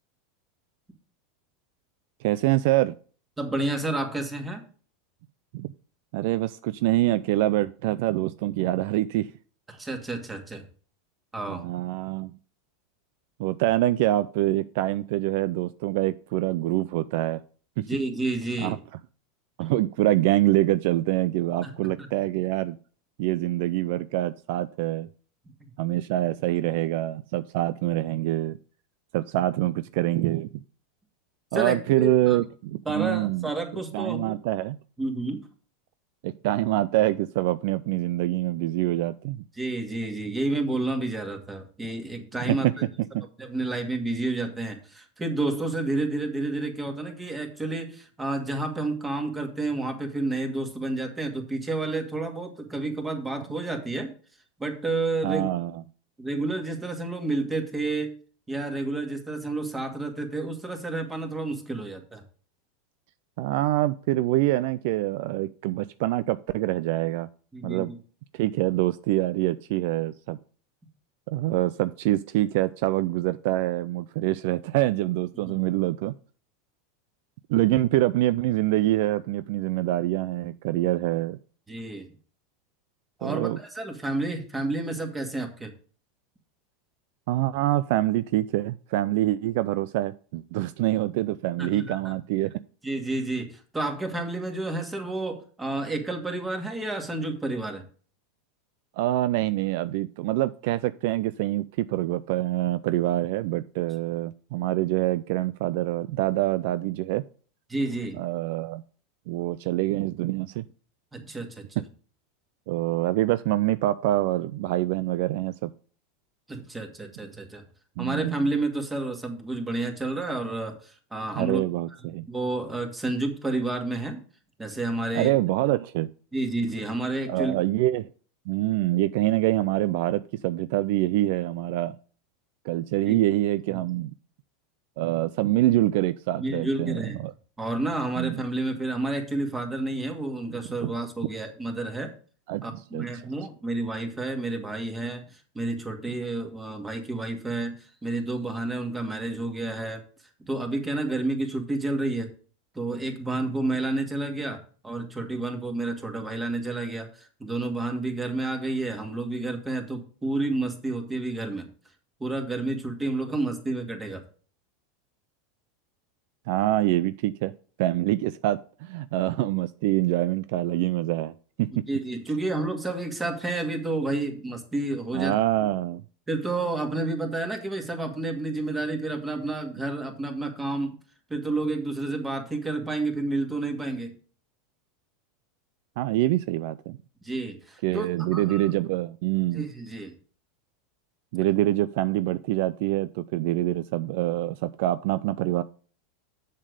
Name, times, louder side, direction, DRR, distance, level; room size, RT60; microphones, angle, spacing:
voice 1, 2.2-2.9 5.5-5.7 6.1-9.3 11.5-12.3 13.4-17.4 17.8-17.9 18.6-18.8 19.6-22.8 23.2-25.1 25.8-28.6 29.1-30.5 31.5-33.5 33.9-34.8 36.2-39.4 42.4-42.7 43.1-43.3 55.2-55.8 63.4-67.3 67.6-67.9 68.3-70.4 71.3-76.1 77.5-81.4 83.2-83.6 87.3-92.6 99.0-107.2 108.2-108.8 109.3-110.6 112.7-115.7 118.0-118.5 121.3-122.3 125.1-126.1 127.3-128.1 128.5-132.0 132.6-134.1 135.0-137.3 138.2-138.4 140.5-140.9 142.5-143.2 166.5-167.5 167.8-171.7 175.1-176.0 186.0-187.0 187.8-189.7 191.3-195.6, right 16 dB, 65° right, 15 dB, 0.4 m, -25 dB
voice 2, 3.4-4.6 9.7-10.6 11.3-11.6 17.9-18.8 21.6-21.7 22.0-22.1 31.5-32.4 32.9-34.4 35.0-35.4 39.6-42.9 43.4-54.1 54.6-55.5 56.2-58.2 58.5-62.2 67.5-68.0 75.4-75.6 81.7-82.1 83.2-85.7 91.6-92.1 92.8-97.8 107.7-108.2 111.1-111.9 116.5-117.6 118.0-121.6 122.3-124.2 124.6-125.3 126.3-127.6 133.1-133.2 133.7-133.8 136.4-137.2 137.6-142.1 142.6-147.8 148.0-150.0 150.4-152.3 152.7-161.7 162.2-164.2 171.7-175.4 176.3-181.0 181.3-184.1 187.2-188.7 189.5-190.1, right 2 dB, 15° right, 4 dB, 2.2 m, -30 dB
7.3 x 6.7 x 5.0 m, 0.41 s
hypercardioid pair, 110°, 0 cm